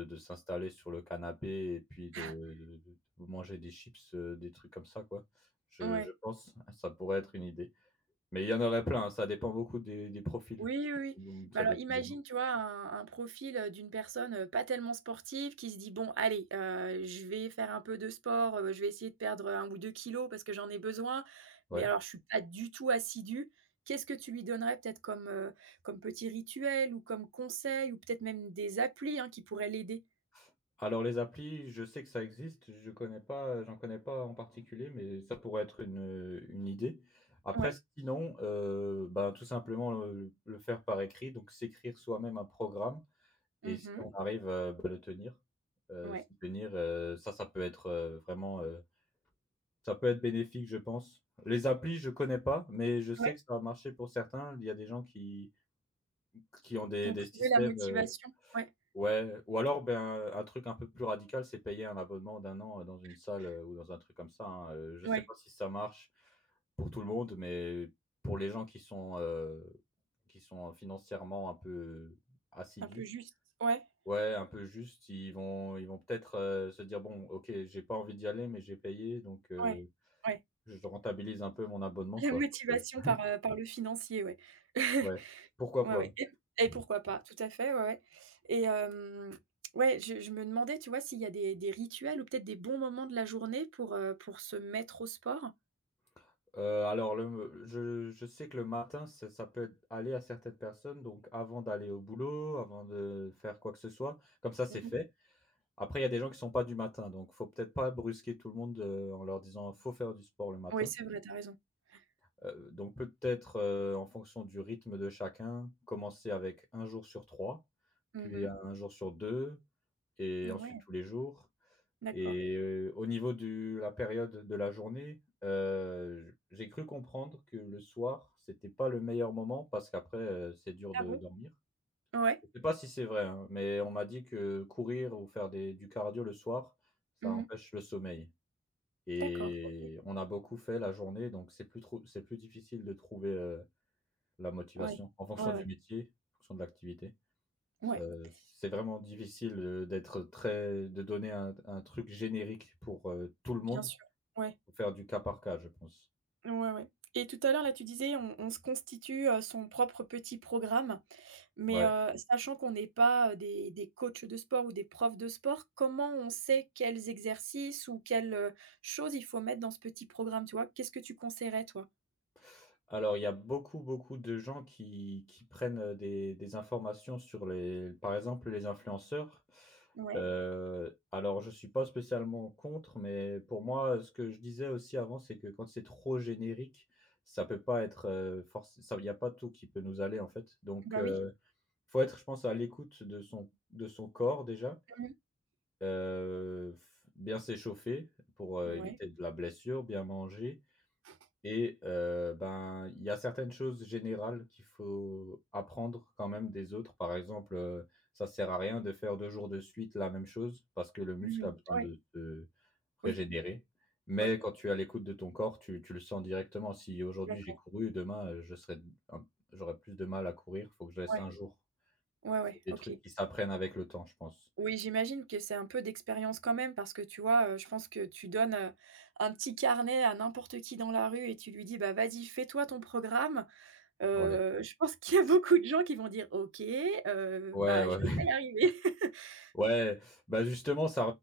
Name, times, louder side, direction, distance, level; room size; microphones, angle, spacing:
voice 1, 0.0-5.2 5.7-6.4 6.7-7.7 8.3-10.7 11.2-12.1 21.7-21.9 30.3-30.5 30.8-43.0 43.6-45.3 45.9-48.8 49.8-55.5 56.6-58.1 58.9-65.1 65.6-66.1 66.8-67.9 68.2-69.7 70.3-72.1 72.5-73.0 74.1-79.9 80.7-82.4 82.7-83.2 85.0-85.2 85.6-86.1 96.5-105.1 105.8-110.9 112.4-117.6 118.2-119.6 120.2-121.4 122.1-125.2 125.4-128.3 128.6-131.5 132.6-136.7 137.2-138.3 139.1-143.7 144.4-146.0 146.5-147.1 148.0-153.9 154.8-156.0 161.7-161.9 172.4-179.9 180.1-191.3 191.9-194.8 195.8-196.8 197.2-198.1 198.4-200.6 201.4-204.5 204.8-207.8 208.1-212.5 213.0-213.6 214.1-219.2 219.5-221.5 222.7-224.4 234.1-234.4 237.5-238.3 239.5-241.1, left 1 dB, 15° left, 0.5 m, -38 dB
voice 2, 10.6-11.2 11.5-23.5 23.9-30.0 37.5-37.7 43.6-44.0 46.0-46.2 53.2-53.3 57.0-58.7 65.0-65.2 72.8-73.2 73.6-73.8 79.6-79.8 80.2-80.4 82.2-85.1 85.8-86.1 86.6-89.4 89.7-95.5 104.7-104.8 110.7-111.6 118.1-118.5 120.4-120.8 122.0-122.3 130.9-131.2 132.1-132.4 137.2-137.5 139.2-139.5 144.8-145.0 145.4-145.6 147.8-148.0 153.7-153.9 154.4-154.5 156.4-156.9 157.1-171.9 180.0-180.2 190.8-191.1 195.0-195.1 198.7-199.0 201.1-201.2 211.2-211.9 213.0-213.1 214.2-214.3 217.2-217.4 221.1-221.2 222.2-222.6 222.9-223.0 224.6-239.5, right 5 dB, 75° right, 0.5 m, -34 dB
2.6 x 2.2 x 3.8 m
head